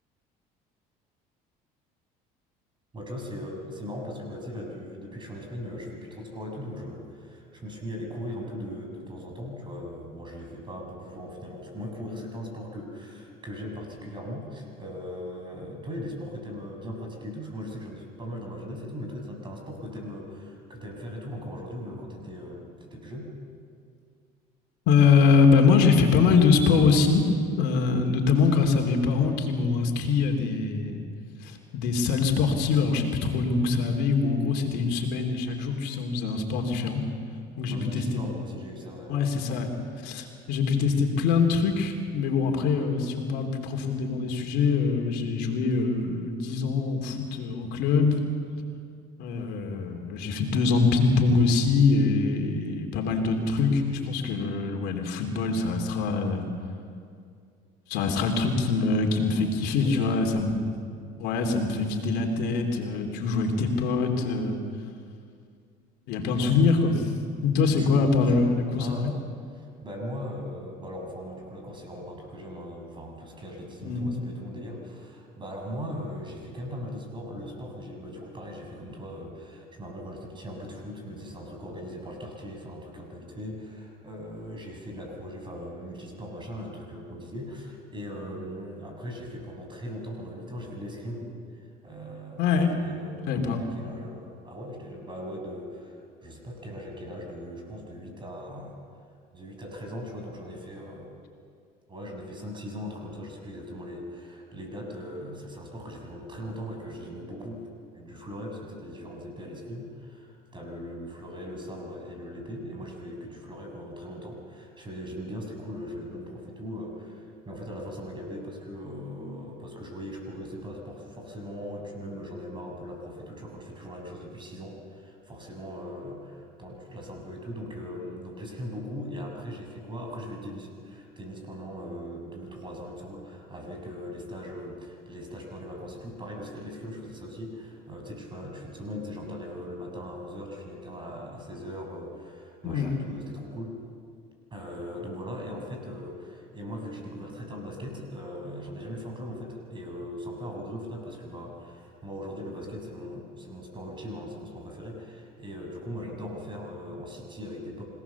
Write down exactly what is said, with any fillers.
Moi, tu vois, c'est euh, c'est marrant parce que bah, tu sais, là, de- depuis que je suis en Espagne, euh, je fais plus trop de sport et tout, donc je, je me suis mis à aller courir un peu de, de temps en temps, tu vois. Euh, Bon, je les fais pas pour pouvoir finalement, parce que moi, courir, c'est pas un sport que, que j'aime particulièrement. Euh, toi, il y a des sports que tu aimes bien pratiquer et tout, parce que moi, je sais que j'en ai fait pas mal dans ma jeunesse et tout, mais toi, t'as t'as un sport que tu aimes, que t'aimes faire et tout encore aujourd'hui, ou même quand t'étais euh, t'étais plus jeune? Euh, bah moi, j'ai fait pas mal de sport aussi, euh, notamment grâce à mes parents qui m'ont inscrit à des, des salles sportives. Alors, je sais plus trop le nom que ça avait, où en gros, c'était une semaine et chaque jour, tu sais, on faisait un sport différent. Donc, j'ai Un pu tester. multisport, moi aussi, j'ai eu ça, ouais. Ouais, c'est ça. J'ai pu tester plein de trucs, mais bon, après, euh, si on parle plus profondément des sujets, euh, j'ai joué euh, dix ans au foot euh, en club. Euh, j'ai fait deux ans de ping-pong aussi et, et pas mal d'autres trucs. Je pense que le, ouais, le football, ça restera. Ça restera le truc qui me, qui me fait kiffer, tu vois. Ça me, ouais, ça me fait vider la tête. Euh, tu joues avec tes potes. euh, Il y a plein de souvenirs, quoi. Toi, c'est quoi, à part le- la course à pied? Bah moi, euh, bah alors enfin, du coup la course c'est vraiment pas un truc que j'aime, hein, enfin tout ce qui est athlétisme et tout, moi c'est pas du tout mon délire. Bah alors moi, euh, j'ai fait quand même pas mal de sport. Le sport que j'ai, bah, toujours pareil, j'ai fait comme toi. Euh, je me rappelle quand j'étais petit un peu de foot, mais tu sais, c'est un truc organisé par le quartier, enfin un truc un peu vite fait. Euh, j'ai fait de l'accro, j'ai fait un multisport machin, un truc euh, qu'on disait. Et euh, après j'ai fait pendant très longtemps, pendant huit ans, j'ai fait de l'escrime. Ouais, Euh, et euh, je savais pas. à quel âge? euh, Ah ouais, j'étais, bah ouais, de, je sais pas de quel âge à quel âge, de, je pense de huit à, de huit à treize ans, tu vois, donc j'en ai fait, euh, ouais, j'en ai fait cinq six ans, un truc comme ça, je sais plus exactement les, les dates. Euh, ça, c'est un sport que j'ai fait pendant très longtemps et que j'aimais beaucoup, avec du fleuret, parce que tu as différentes épées à l'escrime. T'as le, le, le fleuret, le sabre et le- l'épée, et moi j'ai fait que du fleuret pendant très longtemps. Je fais- J'aimais bien, c'était cool, j'avais le même prof et tout, euh, mais en fait à la fin ça m'a gavé parce que, euh, parce que je voyais que je progressais pas forcément, et puis même j'en avais marre un peu de la prof et tout, tu vois, quand tu fais toujours la même chose depuis six ans, forcément euh, t'en- tu te lasses un peu et tout, donc, euh, donc l'escrime beaucoup, et après j'ai fait quoi? Après j'ai fait le tennis, tennis pendant euh, deux trois ans il me semble, avec euh, les stages, euh, les stages pendant les vacances et tout, pareil l'escrime l'escrime, je faisais ça aussi. Euh, tu sais, tu fais, tu fais une semaine, tu sais, genre t'arrives euh, le matin à onze heures, tu finis le terrain à, seize heures, machin et tout, c'était trop cool. Euh, donc voilà, et en fait, euh, et moi vu que j'ai découvert très tard le basket, euh, j'en ai jamais fait en club en fait, et euh, c'est un peu un regret au final parce que bah, moi aujourd'hui le basket c'est mon, c'est mon sport ultime, hein, c'est mon sport préféré, et euh, du coup moi j'adore en faire euh, en city avec des potes.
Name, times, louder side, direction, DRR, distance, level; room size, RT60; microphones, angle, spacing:
voice 1, 2.9-23.3 37.7-39.5 59.8-60.5 66.4-66.6 67.6-68.5 68.8-101.2 101.9-107.7 107.9-143.8 144.5-157.8, equal, 25° right, 1 dB, 6.9 m, -39 dB
voice 2, 24.9-27.3 27.6-31.0 31.4-37.0 37.6-38.2 39.1-39.7 40.0-48.2 49.2-56.5 57.9-60.6 61.2-64.6 66.1-67.1 67.4-69.1 73.8-74.1 92.4-92.7 93.3-93.6 142.6-143.0, left 4 dB, 75° left, 3 dB, 3.2 m, -24 dB
26.5 x 18.0 x 7.2 m, 2.3 s
supercardioid pair, 90°, 18 cm